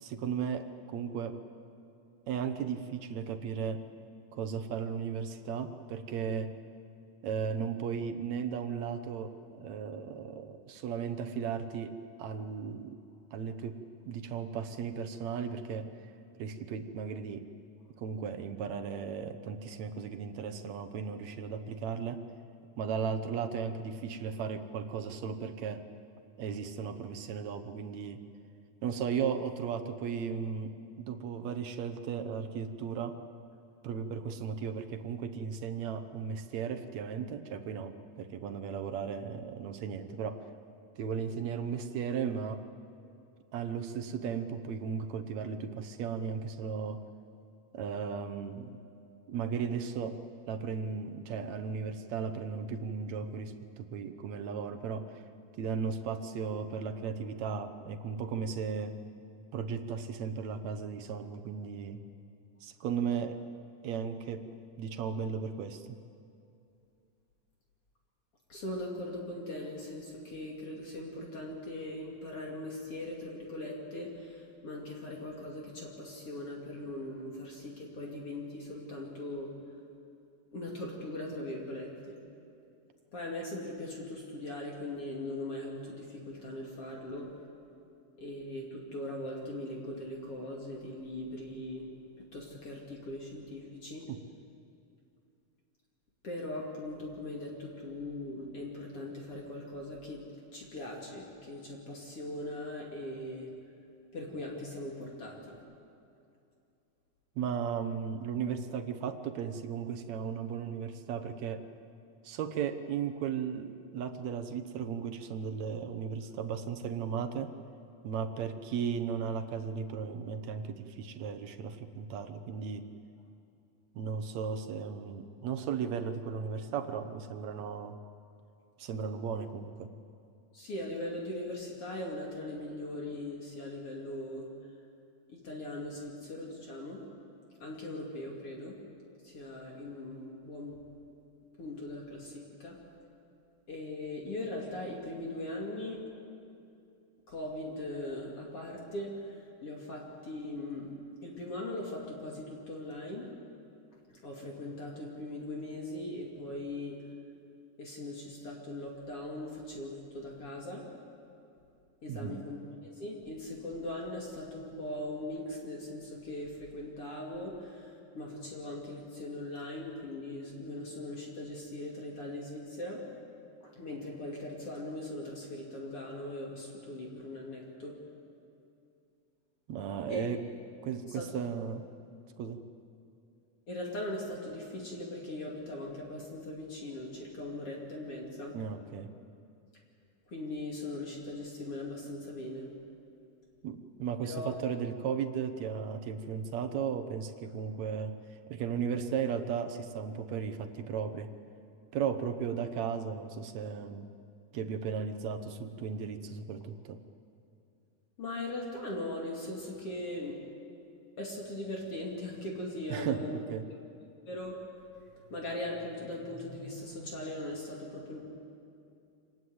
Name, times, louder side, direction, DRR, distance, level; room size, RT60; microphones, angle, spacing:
voice 1, 0.0-1.4 2.3-3.8 4.3-6.5 7.2-13.0 13.3-13.8 14.1-15.9 16.4-17.5 18.0-22.2 22.8-25.8 26.4-28.2 28.8-30.7 31.0-33.2 33.8-40.5 41.0-42.6 43.5-47.0 47.7-48.8 49.3-50.2 50.5-55.2 55.6-59.0 59.5-62.0 62.6-63.4 63.8-64.5 64.8-66.0 94.1-94.2 107.4-111.7 112.2-117.5 118.0-122.9 124.0-128.0 128.8-129.9 162.1-162.4 179.7-180.4 180.8-181.8 182.4-182.6 188.5-189.1 193.6-201.3 201.9-204.1 204.5-207.0 212.9-213.6, right 6 dB, 65° right, 8 dB, 2.0 m, -36 dB
voice 2, 68.5-79.5 80.5-82.2 83.1-87.3 88.2-91.8 92.2-94.1 96.2-100.2 100.5-103.5 104.1-105.6 130.5-134.5 135.3-137.0 137.6-138.8 139.2-140.7 141.6-142.8 143.7-146.0 147.3-150.9 151.2-153.3 154.1-157.0 157.8-160.9 162.0-162.6 162.8-173.0 173.7-178.0 180.1-180.3 181.1-181.3 183.7-188.6 190.3-192.7 194.2-194.6 208.2-210.4 211.2-213.4 214.3-214.6 215.0-218.2, left 1 dB, 45° left, -2 dB, 3.4 m, -40 dB
26.5 x 19.5 x 8.0 m, 2.6 s
omnidirectional pair, 3.9 m